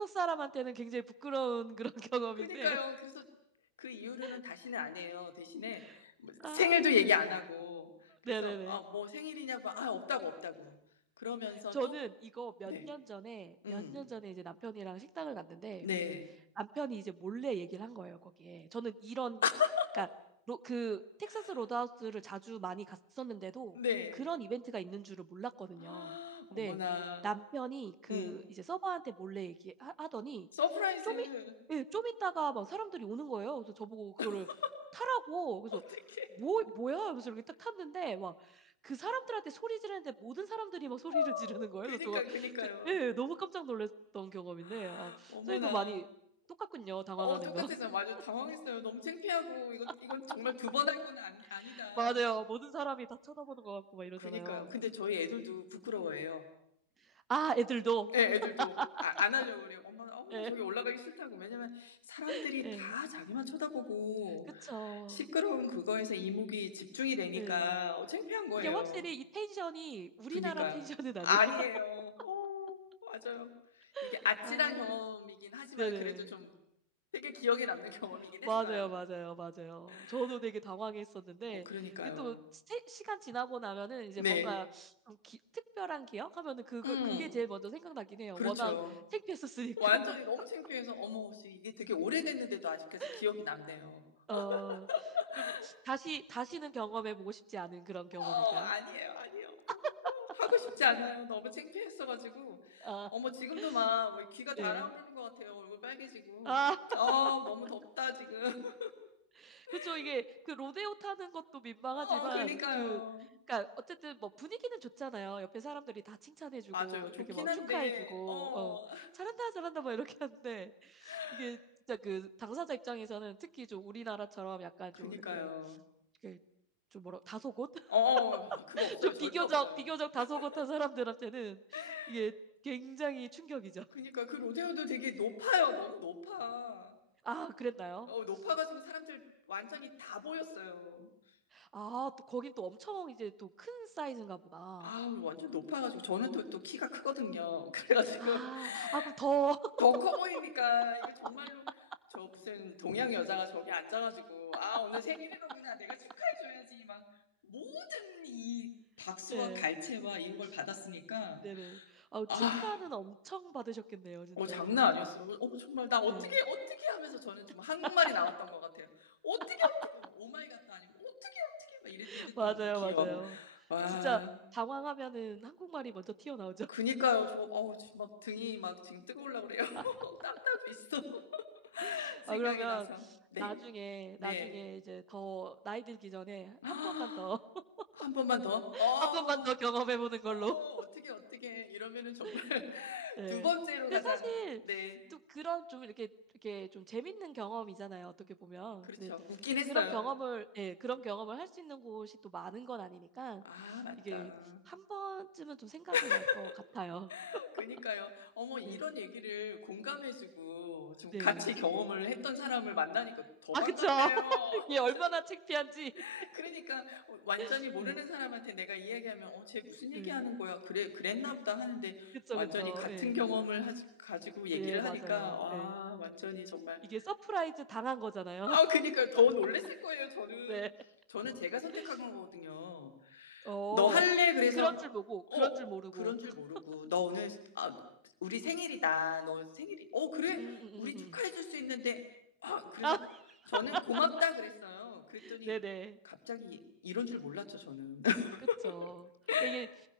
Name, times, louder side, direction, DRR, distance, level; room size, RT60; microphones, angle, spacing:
voice 1, 0.0-2.8 4.2-4.4 5.7-6.0 6.4-6.7 8.2-8.8 11.7-15.9 16.6-19.4 20.0-20.1 20.5-23.8 24.2-26.2 26.5-26.8 27.2-30.5 31.1-31.3 31.7-34.5 34.9-35.8 36.4-42.5 42.8-46.1 46.6-47.7 51.4-54.7 57.3-58.1 58.8-59.0 60.3-60.5 62.3-62.9 64.6-65.3 67.4-67.7 68.6-71.4 73.9-74.9 75.8-76.4 78.4-81.7 82.2-82.3 82.7-85.4 85.8-88.8 89.1-89.8 93.0-93.2 94.3-94.9 95.8-98.7 99.8-100.1 102.8-103.1 103.6-103.8 104.6-104.9 106.4-107.0 109.4-112.5 112.7-113.0 113.5-121.6 121.9-125.5 126.2-126.4 126.9-127.9 128.8-132.3 132.6-133.8 137.2-138.1 141.5-144.9 148.2-149.7 159.3-159.6 161.4-164.7 166.1-166.3 172.0-173.3 174.0-174.2 174.5-176.7 181.8-187.4 188.7-190.5 192.2-192.5 193.2-193.5 193.9-194.6 195.3-196.1 196.4-198.1 198.4-199.1 199.7-204.3 204.7-206.5 206.7-207.1 208.6-208.8 211.1-211.4 213.5-214.1 214.5-215.9 217.4-217.5 217.8-217.9 219.9-220.2 222.1-223.2 224.5-225.8 226.8-228.6 230.5-230.7 231.7-231.9 233.4-234.0 234.5-236.1 240.4-241.2 242.8-243.2 243.7-244.0 245.2-246.0 248.6-249.1 249.4-249.7, right 6 dB, 20° right, 13 dB, 1.3 m, -39 dB
voice 2, 2.4-3.2 3.8-7.9 8.4-10.8 11.2-12.0 12.7-12.8 13.6-14.0 15.8-16.3 19.4-20.0 21.4-21.5 23.7-24.2 25.8-27.3 28.1-28.4 30.5-31.5 34.2-34.3 35.7-35.8 36.2-36.3 41.1-42.9 44.6-46.0 47.2-52.1 54.2-56.4 58.1-58.7 59.0-69.0 70.3-70.8 71.2-73.5 74.2-76.5 77.1-78.8 79.9-80.2 81.5-82.4 84.2-84.5 86.8-87.2 88.3-89.0 89.8-94.0 94.3-95.7 98.2-99.8 100.0-106.5 106.9-108.9 109.7-110.1 111.9-113.3 116.7-119.1 121.0-121.5 124.9-125.8 127.9-128.4 128.7-129.8 130.3-130.4 131.7-132.2 133.9-136.9 138.1-139.2 139.5-141.1 144.8-149.1 149.8-151.6 152.2-155.2 155.4-157.0 157.5-158.7 159.0-161.8 162.3-162.8 164.4-168.9 169.2-169.7 170.2-172.5 172.8-173.4 173.7-174.3 176.7-181.4 181.7-183.0 183.3-183.5 184.2-184.5 186.6-187.3 188.0-189.5 190.3-194.3 194.7-195.0 198.8-200.0 203.4-204.6 205.9-206.5 207.1-213.1 213.4-214.6 216.0-226.8 228.5-230.6 231.1-234.7 235.3-235.5 236.0-237.8 238.2-242.0 242.4-243.0 243.5-245.5 246.1-248.7 249.3-249.7, left 7 dB, 65° left, 7 dB, 2.7 m, -35 dB
23.5 x 21.5 x 9.7 m, 0.71 s
figure-of-eight pair, 90°, 0 cm